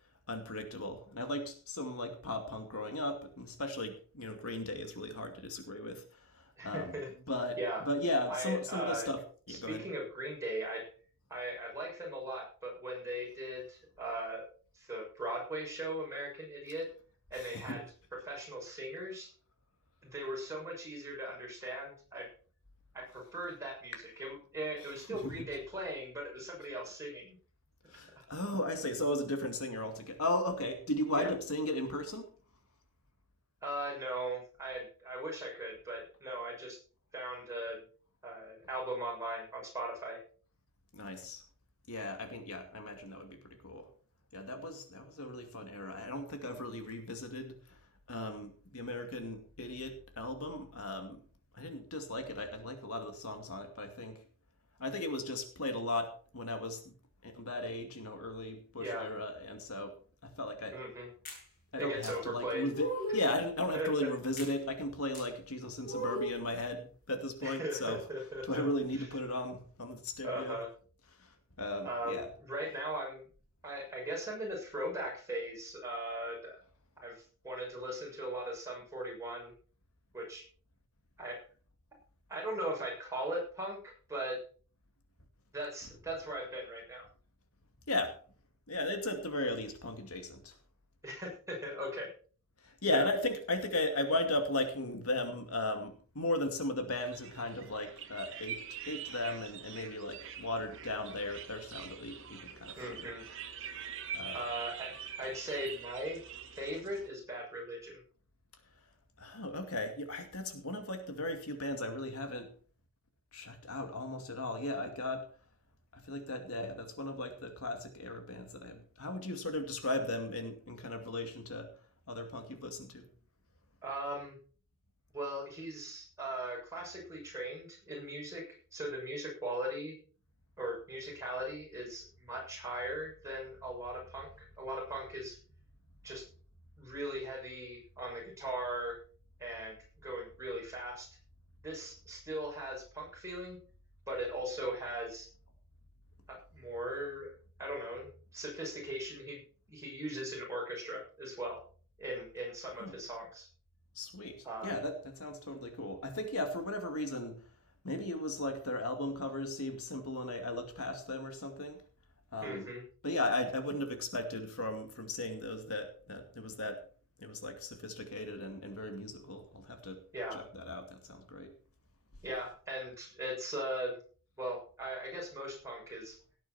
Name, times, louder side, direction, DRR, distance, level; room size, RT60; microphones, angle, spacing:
voice 1, 0.3-9.2 9.5-9.8 17.3-17.8 24.8-25.3 27.9-32.2 40.9-41.4 41.9-43.9 44.3-47.8 48.1-51.2 51.5-54.2 54.8-56.9 57.2-59.9 60.2-60.8 61.7-62.9 63.1-68.0 68.4-70.6 71.2-72.3 87.9-88.2 88.7-90.5 92.6-98.6 98.9-103.1 104.1-104.4 109.2-112.5 113.3-115.3 115.9-121.7 122.1-123.1 152.8-152.9 154.0-154.4 154.6-157.4 157.8-161.8 162.3-162.7 163.0-166.8 167.2-170.0 170.3-171.5, left 1 dB, 75° left, 6 dB, 2.4 m, -37 dB
voice 2, 6.6-7.1 7.6-7.8 8.3-9.1 9.5-10.9 11.3-14.5 14.7-16.9 17.3-17.8 18.2-19.3 20.0-22.3 22.9-27.3 31.2-31.3 33.6-36.8 37.1-37.8 38.2-40.2 58.8-59.1 60.7-61.1 61.8-62.6 63.7-63.9 67.4-68.6 68.9-69.1 70.2-70.7 71.8-73.2 73.6-76.6 77.0-79.5 80.1-80.4 81.2-81.4 82.3-84.4 85.5-87.0 91.0-92.1 92.9-93.1 102.8-103.2 104.3-106.2 106.6-108.0 123.8-124.4 125.1-128.4 128.7-129.9 130.6-135.4 136.0-136.3 136.8-139.0 139.4-139.8 140.0-141.1 141.6-143.6 144.1-145.3 146.3-147.3 147.6-149.4 149.7-151.6 152.0-153.5 154.4-154.7 162.4-162.8 170.1-170.4 172.2-174.0 174.4-176.2, right 1 dB, 15° right, -1 dB, 6.7 m, -39 dB
sound 1, 61.2-61.4 62.0-62.1 62.7-63.3 64.4-64.5 65.1-65.3 65.8-66.4, right 1 dB, 40° left, 7.2 m, -37 dB
sound 2, 96.9-107.1, right 8 dB, 60° right, 2.1 m, -45 dB
17.5 x 9.3 x 4.4 m, 0.41 s
head